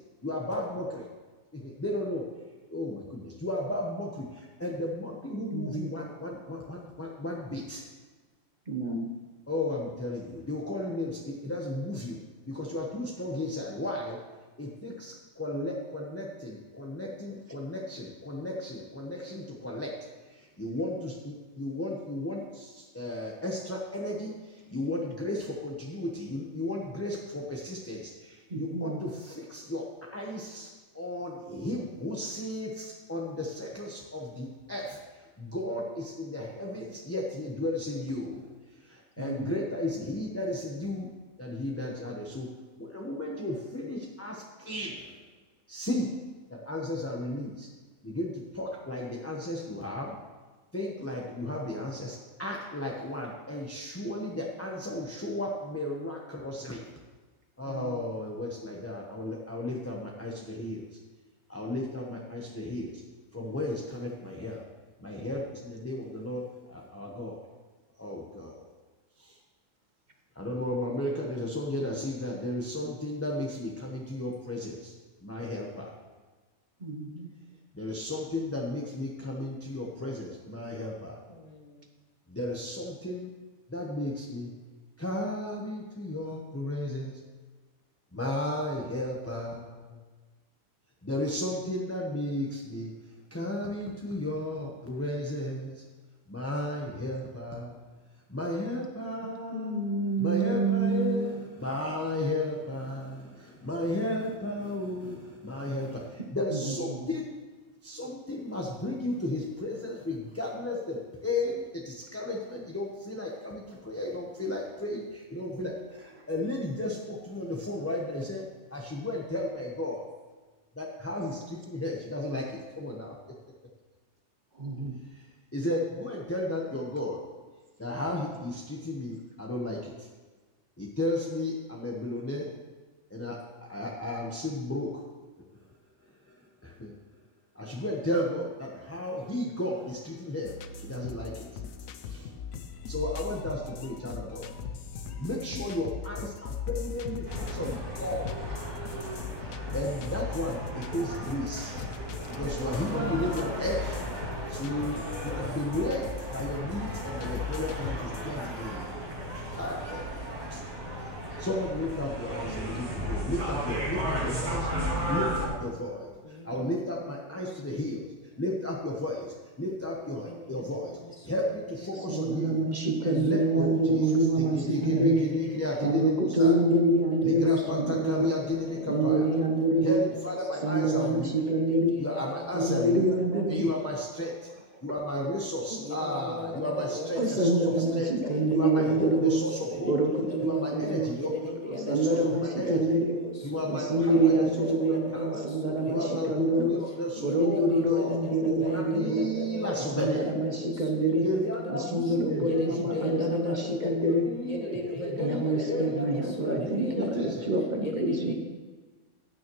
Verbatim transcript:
You are above mockery. They don't know. Oh my goodness, you are above mockery. And the mockery will move in one, one, one, one, one, one bit. Mm. Oh, I'm telling you, they will call you names. It, it doesn't move you because you are too strong inside. Why? It takes connect, connecting, connecting, connection, connection, connection to connect. You want to, you want, you want uh, extra energy. You want grace for continuity. You, you want grace for persistence. You want to fix your eyes on him who sits on the circles of the earth. God is in the heavens, yet he dwells in you. And greater is he that is in you than he that is others. So when the moment you finish asking, see that answers are released. Begin to talk like the answers you have. Think like you have the answers. Act like one. And surely the answer will show up miraculously. Oh, it works like that. I will, I will lift up my eyes to the hills. I will lift up my eyes to the hills. From where is cometh my help? My help is in the name of the Lord our God. Oh God. I don't know about America. There's a song here that says that there is something that makes me come into your presence, my helper. Mm-hmm. There is something that makes me come into your presence, my helper. There is something that makes me come into your presence, my helper. There is something that makes me come into your presence, my helper, my helper, my helper, my helper, my helper, my helper. There's something, something must bring you to his presence regardless the pain, the discouragement. You don't feel like coming to prayer, you don't feel like praying, you don't feel like. A lady just spoke to me on the phone right now and said, I should go and tell my God that how he's treating her, she doesn't like it. Come on now. Mm-hmm. He said, go and tell that your God that how he's treating me, I don't like it. He tells me I'm a billionaire and I, I, I am still broke. I should go and tell God that how he, God, is treating her, he doesn't like it. So I want us to pray, child of God. Make sure your eyes are permanently fixed on God. And that one, it is grace. Because you are human to live on earth. So you have been led by your needs and by your prayer life is getting so lift up your eyes and lift up your voice. Lift up your voice. I will lift up my eyes to the hills. Lift up your voice. Lift up your, your voice. Help me to focus on you and let go of Jesus. Father, my eyes are on you. You are my answer. You are my strength. You are my resource. Ah, you are my strength, the source of strength. You are my hope, the source of hope. You are my energy, the source of my energy. You are my power, the source of my power. You are my hope, the source of my power.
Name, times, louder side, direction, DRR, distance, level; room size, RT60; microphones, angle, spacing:
voice 1, 0.2-1.0 1.5-2.2 2.7-7.8 9.5-12.2 12.5-14.2 14.6-19.9 20.6-24.3 24.7-29.8 30.1-30.7 30.9-35.0 35.4-38.5 38.9-41.1 41.4-42.5 42.8-45.0 45.7-46.1 46.5-47.7 48.0-50.2 50.7-56.9 57.6-60.8 61.5-62.9 63.3-64.6 65.0-66.4 66.7-67.4 68.0-68.6 70.4-74.9 75.2-75.9 77.8-81.1 82.3-83.3 83.7-84.5 85.0-87.1 88.1-89.8 91.0-92.9 93.3-95.7 96.3-97.8 98.3-99.8 100.2-107.3 107.8-115.7 116.0-118.4 118.7-120.0 120.8-122.4 122.7-123.1 125.5-127.2 127.8-129.9 130.8-132.5 133.1-133.4 133.7-135.0 136.6-136.9 137.5-140.5 140.8-141.5 142.0-142.3 142.9-144.5 145.2-148.3 149.4-151.7 152.3-154.0 154.5-156.0 156.3-158.9 159.6-160.1 160.5-160.6 161.4-168.1 168.4-171.0 171.2-172.6 173.0-174.0 174.4-176.6 177.2-179.3 179.8-181.4 182.0-183.1 183.5-184.3 184.8-187.6 188.0-188.1 188.5-189.9 190.4-192.8 193.4-194.3 194.6-195.4 195.9-198.1 198.6-200.3 201.2-204.7 205.0-207.5, left 1 dB, 10° left, -2 dB, 1.0 m, -34 dB
voice 2, 5.5-5.9 8.7-9.1 28.5-29.0 39.2-39.5 57.7-58.0 76.8-77.3 99.2-101.4 106.5-107.1 124.6-125.0 152.9-153.2 171.9-175.2 175.8-178.3 178.9-180.0 180.6-181.9 182.5-183.7 187.2-189.4 189.8-191.1 191.9-193.2 193.7-196.8 197.2-199.3 200.0-201.3 201.7-204.3 205.2-208.3, right 2 dB, 35° right, 3 dB, 1.0 m, -26 dB
voice 3, 81.3-81.9 166.2-167.8 170.1-174.5 174.9-180.9 181.4-183.4 185.7-190.7 191.1-196.6 197.1-203.9 204.4-207.4 207.8-208.3, left 1 dB, 30° left, 1 dB, 1.7 m, -39 dB
sound 1, 140.5-158.3, left 6 dB, 80° left, 1.1 m, -39 dB
sound 2, 147.2-165.5, equal, 55° right, 2.6 m, -35 dB
15.0 x 9.4 x 3.1 m, 1.3 s
omnidirectional pair, 1.4 m